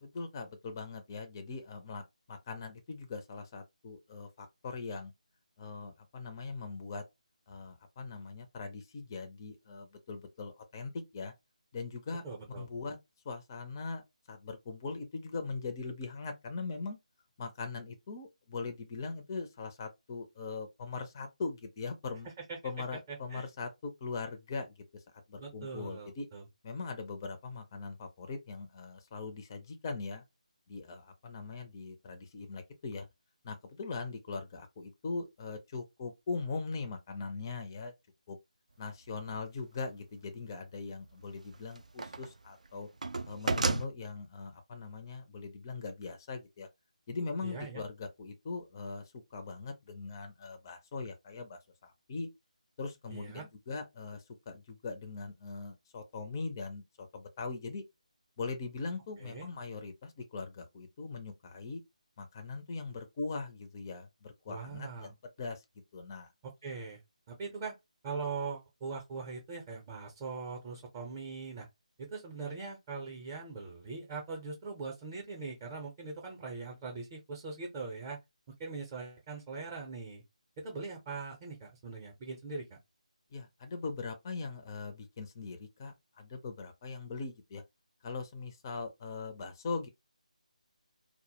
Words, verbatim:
Betul, Kak, betul banget ya. Jadi, eee, mela makanan itu juga salah satu, eee, faktor yang, eee, apa namanya, membuat, eee, apa namanya, tradisi jadi, eee, betul-betul otentik ya, dan juga Betul betul. membuat suasana saat berkumpul itu juga menjadi lebih hangat karena memang makanan itu boleh dibilang itu salah satu, eee, pemersatu gitu ya, perm pemere pemersatu keluarga gitu saat berkumpul. Betul Jadi betul. memang ada beberapa makanan favorit yang, eee, selalu disajikan ya di, eee, apa namanya, di tradisi Imlek itu ya. Nah, kebetulan di keluarga aku itu, eee, cukup umum nih makanannya ya, cukup nasional juga gitu. Jadi nggak ada yang boleh dibilang khusus atau, eee, menu-menu yang, eee, apa namanya, boleh dibilang nggak biasa gitu ya. Jadi memang Iya di iya. keluargaku itu, eee, suka banget dengan, eee, bakso ya, kayak bakso sapi. Terus kemudian Iya. juga, eee, suka juga dengan, eee, soto mie dan soto betawi. Jadi boleh dibilang tuh memang Oke. mayoritas di keluargaku itu menyukai makanan tuh yang berkuah gitu ya, berkuah hangat dan Wow. pedas gitu. Nah, Oke. Tapi itu Kak, kalau kuah-kuah itu ya kayak bakso, terus soto mie, nah itu sebenarnya kalian beli atau justru buat sendiri nih? Karena mungkin itu kan perayaan tradisi khusus gitu ya, mungkin menyesuaikan selera nih. Itu beli apa ini Kak sebenarnya, bikin sendiri Kak? ya, ada beberapa yang, eee, bikin sendiri, Kak, ada beberapa yang beli gitu ya. Kalau semisal, eee, bakso gitu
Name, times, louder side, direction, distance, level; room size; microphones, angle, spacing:
voice 1, 0.0-2.0 2.3-5.1 5.6-7.0 7.5-11.3 11.7-12.2 12.6-13.0 13.2-17.0 17.4-22.3 22.6-25.0 25.3-26.3 26.6-30.2 30.7-33.1 33.4-37.9 38.3-38.4 38.8-42.9 43.3-46.7 47.1-52.3 52.8-57.8 58.4-61.8 62.2-65.6 65.9-66.3 83.3-87.6 88.0-89.9, left 4 dB, 30° left, 0.4 m, -41 dB
voice 2, 12.2-12.7 22.5-22.6 23.1-23.5 25.4-26.4 47.4-47.8 53.1-53.5 59.2-59.5 64.5-65.1 66.6-67.0 67.3-67.8 68.0-71.7 72.0-78.2 78.6-80.2 80.6-82.8, right 4 dB, 20° right, 0.6 m, -41 dB
sound 1, 39.3-39.4 41.1-42.4 42.7-43.9, right 3 dB, 70° right, 0.4 m, -33 dB
2.1 x 2.0 x 2.9 m
figure-of-eight pair, 155°, 4 cm